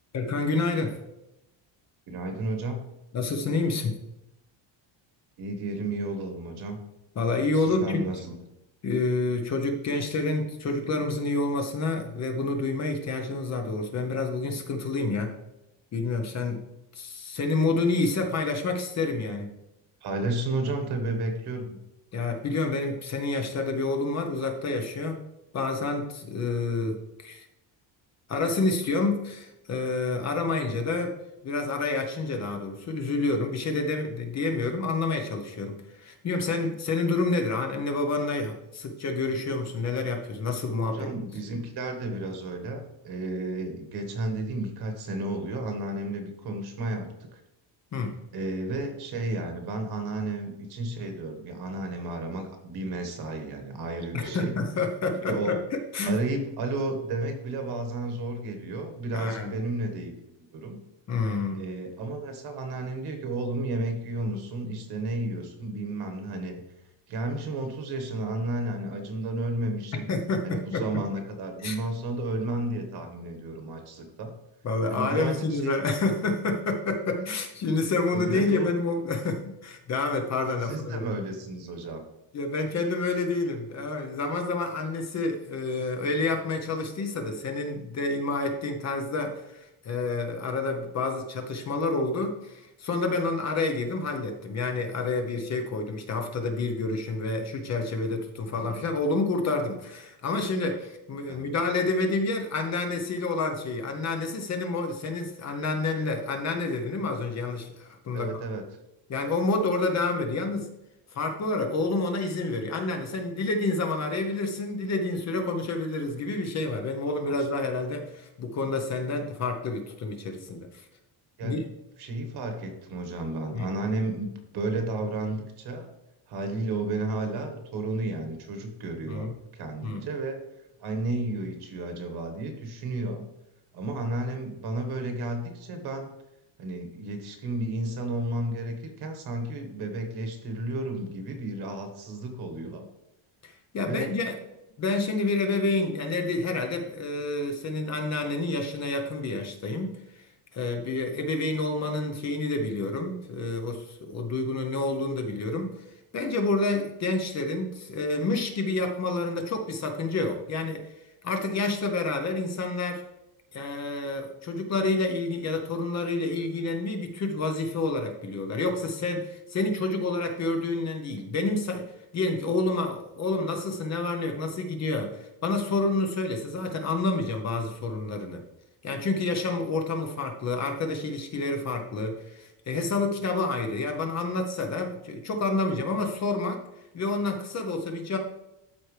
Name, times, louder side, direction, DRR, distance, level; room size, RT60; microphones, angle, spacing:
voice 1, 0.1-1.0 3.1-4.0 7.2-8.0 8.8-15.3 15.9-16.6 16.9-19.5 22.1-25.2 25.5-27.5 28.3-31.2 31.4-41.1 47.9-48.1 54.1-56.2 59.1-59.5 61.1-61.7 70.1-71.0 71.6-71.8 74.6-81.1 82.3-108.4 109.1-110.7 111.1-120.9 121.4-121.6 123.5-123.7 129.1-129.3 129.8-130.0 143.4-144.4 144.8-150.3 150.5-155.8 156.1-160.8 161.2-163.0 163.5-178.4 178.8-186.6 186.9-188.2, left 3 dB, 35° left, 4 dB, 0.8 m, -29 dB
voice 2, 2.1-2.8 5.4-6.8 7.5-8.4 20.0-21.8 40.9-47.4 48.3-54.5 55.3-55.6 56.0-60.1 60.5-60.8 61.5-66.6 67.1-70.1 70.4-74.3 74.9-75.8 77.3-77.4 78.1-78.7 80.7-82.0 98.5-98.8 101.2-101.4 108.1-108.6 117.2-117.6 121.4-121.6 122.0-124.3 124.5-125.9 126.3-130.4 130.8-133.2 133.7-136.1 136.6-142.8 143.8-144.1, right 2 dB, 50° right, 5 dB, 1.5 m, -32 dB
13.0 x 4.5 x 3.3 m, 0.90 s
cardioid pair, 165°, 48 cm